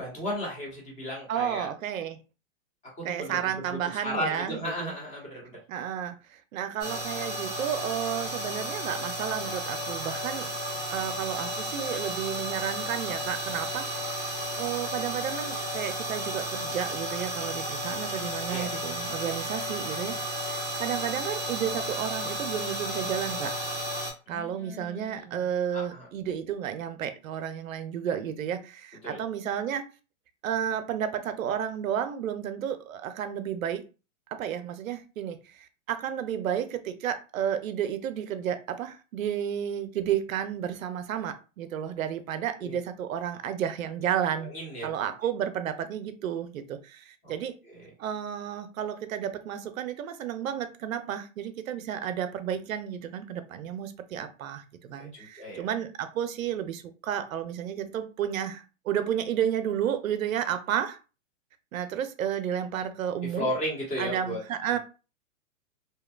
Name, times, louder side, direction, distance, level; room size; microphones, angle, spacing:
voice 1, 0.0-1.7 3.0-3.4 4.0-5.6 18.5-18.7 24.3-26.1 29.0-29.2 42.6-42.8 44.4-44.9 47.2-47.3 47.7-47.9 54.9-55.6 63.3-64.4 64.7-64.8, equal, 15° left, 1.0 m, -35 dB
voice 2, 1.3-2.2 3.0-4.9 5.7-10.5 10.9-20.1 20.5-23.7 24.3-29.9 30.4-33.8 34.3-44.5 44.8-47.5 48.0-61.0 61.7-63.5 64.0-64.8, right 9 dB, 90° right, 0.6 m, -32 dB
sound 1, 6.8-24.1, right 1 dB, 10° right, 0.3 m, -33 dB
2.8 x 2.2 x 2.3 m
hypercardioid pair, 145°, 39 cm